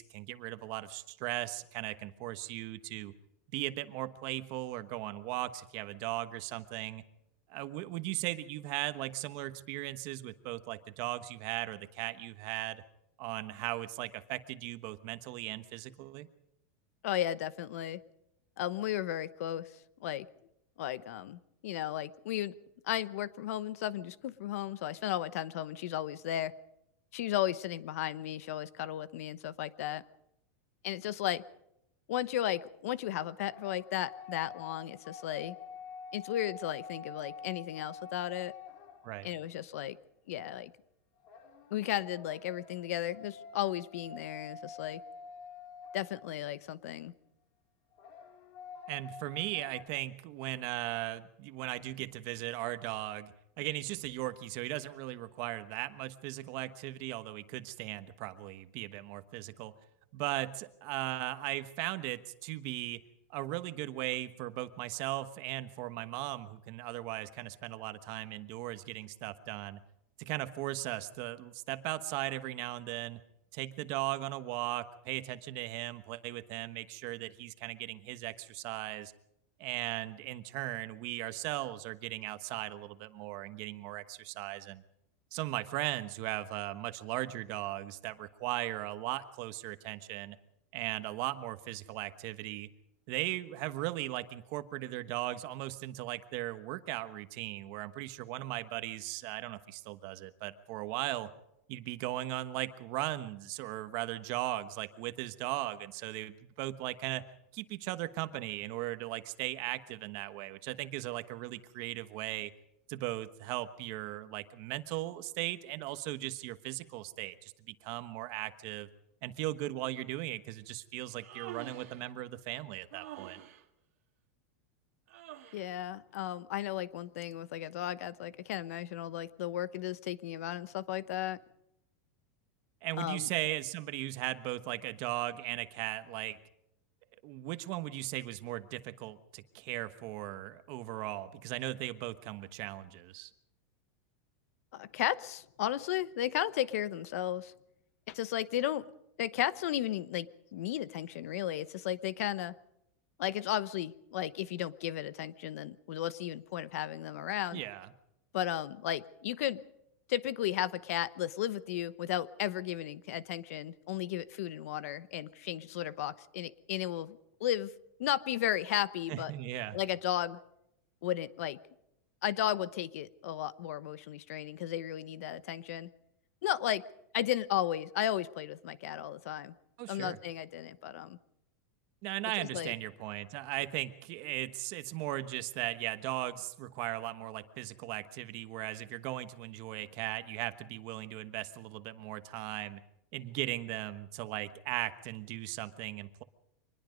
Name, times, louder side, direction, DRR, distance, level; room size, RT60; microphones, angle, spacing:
voice 1, 0.0-3.1 3.5-7.0 7.5-12.8 13.2-16.3 39.0-39.3 48.9-59.7 60.1-63.0 63.3-69.8 70.2-73.2 73.5-79.1 79.6-84.8 85.3-90.4 90.7-92.7 93.1-101.3 101.7-107.2 107.5-112.5 112.9-118.9 119.2-123.4 132.8-136.4 137.2-143.3 157.5-157.9 169.1-169.8 179.8-180.2 182.0-192.8 193.1-196.2, right 17 dB, 45° right, 11 dB, 1.2 m, -37 dB
voice 2, 17.0-18.0 18.6-20.3 20.8-22.5 22.9-26.5 27.1-30.0 30.8-31.4 32.1-35.6 36.1-38.5 39.2-40.0 40.3-40.7 41.7-45.0 45.9-47.1 125.5-131.4 133.0-133.3 144.7-147.5 148.1-148.9 149.2-150.3 150.5-152.5 153.2-157.6 158.3-159.7 160.1-167.7 168.0-169.3 169.7-170.4 171.0-171.6 172.2-175.9 176.4-176.8 177.1-179.5 179.9-181.2 182.4-182.7, left 12 dB, 70° left, 16 dB, 0.9 m, -34 dB
sound 1, 33.4-39.4 41.2-46.6 47.9-49.8, left 6 dB, 45° left, 3.4 m, -48 dB
Human voice, 121.0-122.1 122.9-123.6 125.1-125.8, right 13 dB, 70° right, 1.8 m, -47 dB
24.5 x 20.5 x 5.2 m, 0.81 s
supercardioid pair, 160°, 8 cm